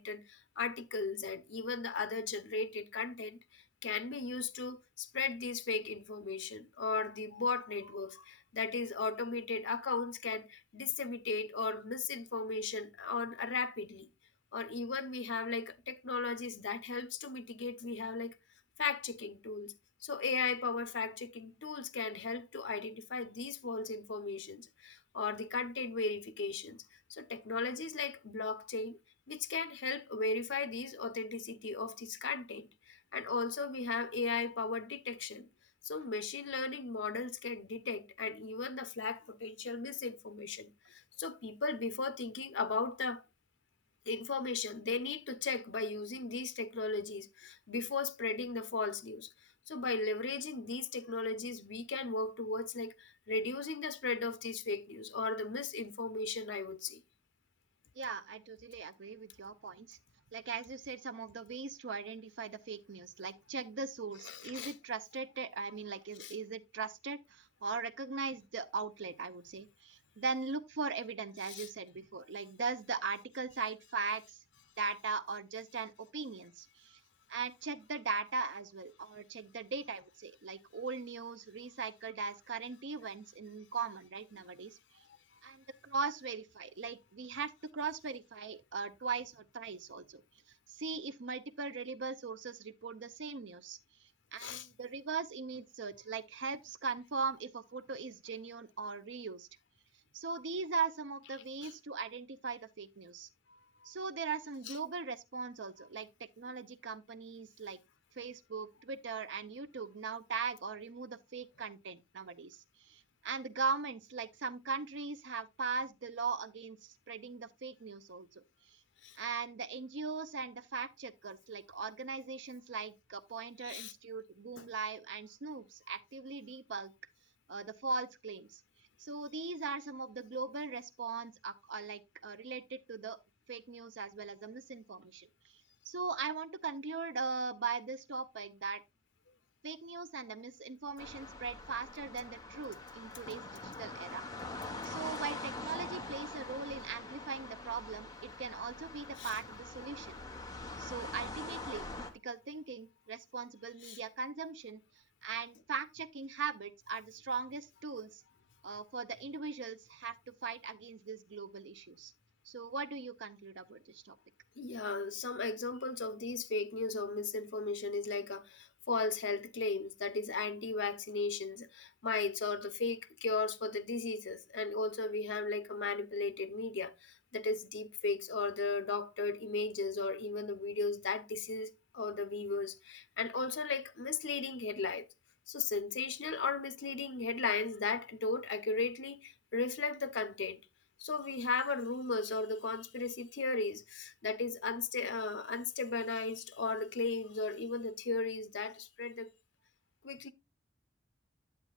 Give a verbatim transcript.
written articles and even the other generated content can be used to spread these fake information. Or the bot networks, that is automated accounts, can disseminate or misinformation on rapidly. Or even we have like technologies that helps to mitigate, we have like fact checking tools. So AI powered fact checking tools can help to identify these false informations or the content verifications. So technologies like blockchain, which can help verify these authenticity of this content. And also we have AI powered detection. So machine learning models can detect and even the flag potential misinformation. So people, before thinking about the information, they need to check by using these technologies before spreading the false news. So by leveraging these technologies, we can work towards like reducing the spread of these fake news or the misinformation, I would say. Yeah, I totally agree with your points. Like, as you said, some of the ways to identify the fake news, like check the source. Is it trusted? I mean, like, is, is it trusted or recognize the outlet? I would say. Then look for evidence, as you said before. Like, does the article cite facts, data, or just an opinions? And check the data as well, or check the date, I would say, like old news recycled as current events in common right nowadays. And the cross verify, like we have to cross verify uh, twice or thrice also, see if multiple reliable sources report the same news. And the reverse image search like helps confirm if a photo is genuine or reused. So these are some of the ways to identify the fake news. So there are some global response also, like technology companies like Facebook, Twitter, and YouTube now tag or remove the fake content nowadays. And the governments, like some countries, have passed the law against spreading the fake news also. And the N G Os and the fact checkers, like organizations like uh, Pointer Institute, Boom Live, and Snoops, actively debunk uh, the false claims. So these are some of the global response uh, uh, like uh, related to the fake news as well as the misinformation. So I want to conclude uh, by this topic that fake news and the misinformation spread faster than the truth in today's digital era. So, while technology plays a role in amplifying the problem, it can also be the part of the solution. So, ultimately, critical thinking, responsible media consumption, and fact checking habits are the strongest tools uh, for the individuals have to fight against these global issues. So, what do you conclude about this topic? Yeah, some examples of these fake news or misinformation is like a false health claims, that is anti-vaccinations, myths or the fake cures for the diseases. And also we have like a manipulated media, that is deep fakes or the doctored images or even the videos that deceive or the viewers. And also like misleading headlines. So sensational or misleading headlines that don't accurately reflect the content. So we have a rumors or the conspiracy theories, that is unsta- uh, unstabilized or the claims or even the theories that spread the quickly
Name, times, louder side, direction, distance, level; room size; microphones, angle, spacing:
voice 1, 0.0-14.1 14.5-18.3 18.8-19.7 20.0-26.8 27.1-29.0 29.3-35.5 35.8-43.2 44.1-49.3 49.7-57.0 64.2-64.7 66.2-66.3 71.5-71.7 94.4-94.7 101.6-101.7 103.8-103.9 104.7-104.8 119.0-119.2 123.6-123.9 124.6-124.7 149.2-149.3 153.8-154.0 164.6-185.1 185.5-190.6 191.0-199.3 200.0-200.3, left 4 dB, 85° left, 0.8 m, -36 dB
voice 2, 58.0-60.0 60.3-74.4 74.8-77.0 77.3-84.8 85.4-90.2 90.7-93.8 94.3-99.5 100.1-103.3 103.8-106.1 106.4-107.8 108.2-112.6 112.9-118.4 119.2-126.9 127.5-128.6 129.0-133.2 133.5-135.3 135.9-138.8 139.6-144.2 144.8-150.2 150.8-154.8 155.2-158.2 158.6-162.1 162.5-164.2, right 4 dB, 80° right, 0.7 m, -39 dB
sound 1, 141.0-152.1, left 2 dB, 20° left, 1.1 m, -44 dB
9.4 x 8.2 x 2.3 m
head